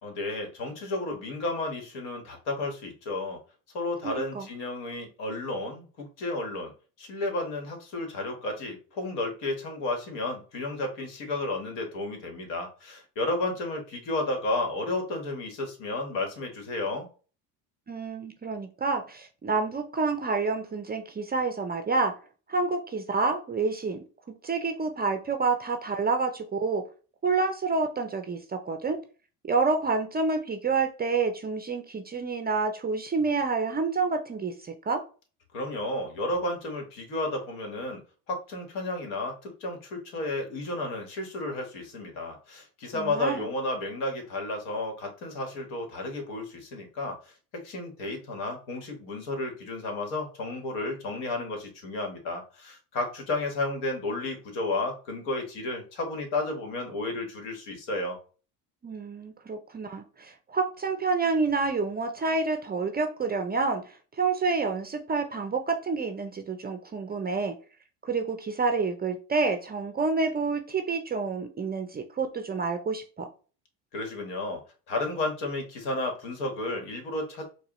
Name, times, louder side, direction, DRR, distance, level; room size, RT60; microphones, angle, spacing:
voice 1, 0.0-3.4 3.7-6.7 7.0-17.1 35.5-38.0 38.3-58.2 73.9-74.6 74.9-77.5, left 2 dB, 75° left, 3 dB, 1.5 m, -32 dB
voice 2, 4.0-4.5 17.9-22.1 22.5-24.0 24.4-26.8 27.2-29.0 29.4-35.0 42.9-43.5 58.8-67.5 68.1-73.3, right 4 dB, 20° right, 6 dB, 0.4 m, -28 dB
4.6 x 2.2 x 3.0 m, 0.37 s
supercardioid pair, 80°, 49 cm